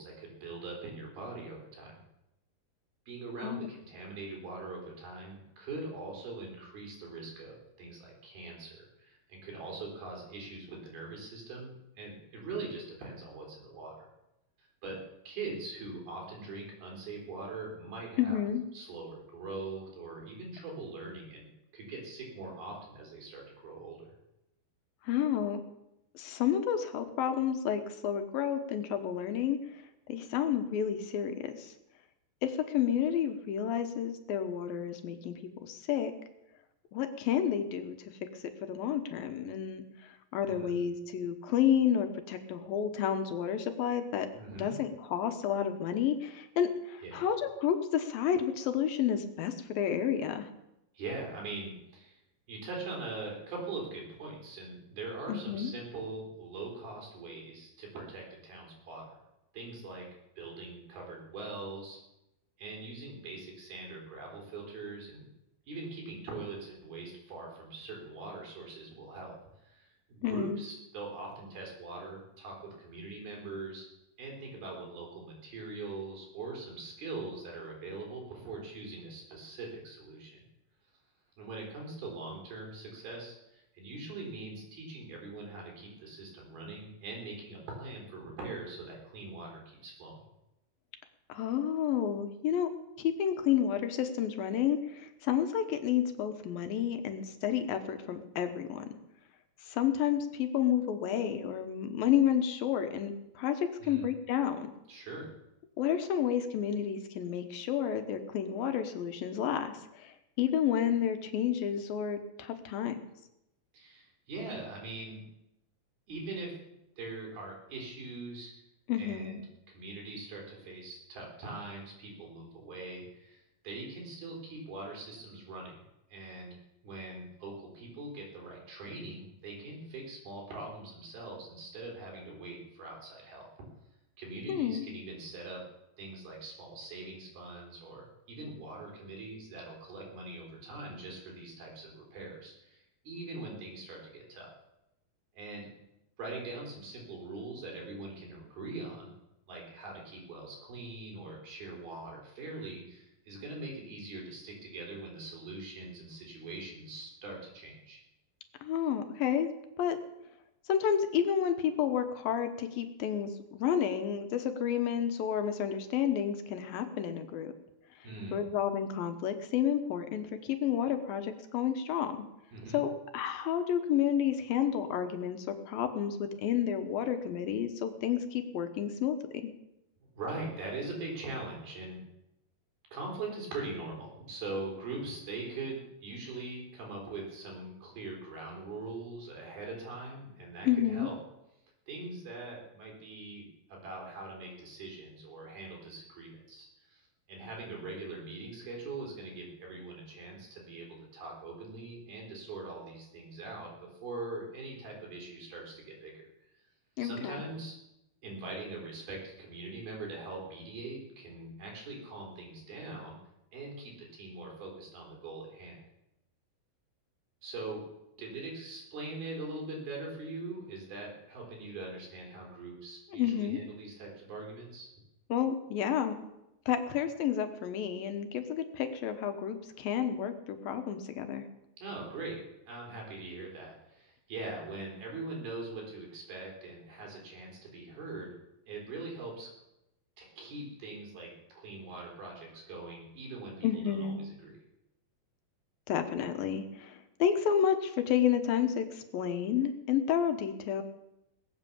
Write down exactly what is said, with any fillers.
that could build up in your body over time. Being around the Oh, contaminated water over time could also increase the risk of things like cancer and could also cause issues with the nervous system. And it really just depends on what's in the water. But kids who often drink unsafe water might have hmm, slower growth or even trouble learning and could get sick more often as they start to grow older. wow. Some of those health problems, like slower growth and trouble learning, they sound really serious. If a community realizes their water is making people sick, what can they do to fix it for the long term? And are there Mm, ways to clean or protect a whole town's water supply that hmm. doesn't cost a lot of money? And Yeah. how do groups decide which solution is best for their area? Yeah. I mean, you touch on a couple of good points, and there are some Hmm. simple, low cost ways to protect a town's water. Things like building covered wells and using basic sand or gravel filters, and even keeping toilets and waste far from certain water sources will help. Mm, Groups, they'll often test water, talk with community members, and think about what local materials or some skills that are available before choosing a specific solution. And when it comes to long term success, it usually means teaching everyone how to keep the system running and making a plan for repairs so that clean water keeps flowing. oh, you know, keeping clean water systems running sounds like it needs both money and steady effort from everyone. Sometimes people move away or m- money runs short and projects can Mm, break down. sure. What are some ways communities can make sure their clean water solutions last, even when there are changes or tough times? Yeah, I mean, even if there are issues Mm-hmm. and communities start to face tough times, people move away, they can still keep water systems running. And when local people get the right training, they can fix small problems themselves instead of having to wait for outside help. Communities Hmm. can even set up things like small savings funds or even water committees that'll collect money over time just for these types of repairs, even when things start to get tough. And writing down some simple rules that everyone can agree on, like how to keep wells clean or share water fairly, is going to make it easier to stick together when the solutions and situations start to change. Oh, okay. But sometimes, even when people work hard to keep things running, disagreements or misunderstandings can happen in a group. Mm, Resolving conflicts seem important for keeping water projects going strong. hmm. So, how do communities handle arguments or problems within their water committees so things keep working smoothly? Right, that is a big challenge. And conflict is pretty normal. So groups, they could usually come up with some clear ground rules ahead of time, and that could Mm-hmm. help. Things that might be about how to make decisions or handle disagreements. And having a regular meeting schedule is going to give everyone a chance to be able to talk openly and to sort all these things out before any type of issue starts to get bigger. Okay. Sometimes inviting a respected community member to help mediate can actually calm things down and keep the team more focused on the goal at hand. So, did it explain it a little bit better for you? Is that helping you to understand how groups usually Mm-hmm. handle these types of arguments? Well, yeah, that clears things up for me and gives a good picture of how groups can work through problems together. Oh, great. I'm happy to hear that. Yeah, when everyone knows what to expect and has a chance to be heard, it really helps to keep things like clean water projects going, even when people don't Mm-hmm. always agree. Definitely. Thanks so much for taking the time to explain in thorough detail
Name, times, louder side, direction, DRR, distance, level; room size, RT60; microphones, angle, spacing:
voice 1, 0.0-2.0 3.1-14.1 14.6-18.4 18.7-24.1 40.5-40.8 44.3-44.8 47.0-47.2 50.9-52.2 52.5-59.2 59.5-60.1 60.4-62.0 62.6-65.3 65.7-69.4 69.6-73.9 74.2-80.4 81.4-90.2 103.8-104.1 104.9-105.3 113.7-115.2 116.1-116.6 117.0-118.5 119.0-119.4 119.7-125.7 126.1-126.5 126.8-133.5 134.2-135.6 136.0-144.5 145.3-145.7 146.2-149.1 149.5-158.0 168.0-168.4 172.5-172.8 180.1-182.0 182.9-191.2 191.9-197.0 197.3-206.1 207.0-207.8 208.2-213.2 213.5-215.8 217.4-217.8 218.2-224.9 231.8-238.3 238.7-239.5 240.2-244.5, right 3 dB, 90° right, 0 dB, 5.9 m, -42 dB
voice 2, 18.2-18.6 25.0-25.6 26.1-29.8 30.1-31.7 32.4-35.3 35.6-36.1 36.9-38.1 38.6-44.3 44.6-50.5 55.3-55.7 70.2-70.6 91.3-92.7 93.0-98.8 99.6-104.7 105.8-113.0 118.9-119.4 134.5-134.9 158.6-159.5 159.8-160.0 160.7-167.5 168.3-172.2 172.7-179.5 190.7-191.1 207.0-207.4 223.1-223.6 225.3-226.2 226.7-231.4 243.6-244.2 245.9-250.8, left 9 dB, 80° left, 8 dB, 2.8 m, -30 dB
20.5 x 8.2 x 7.0 m, 0.87 s
omnidirectional pair, 4.2 m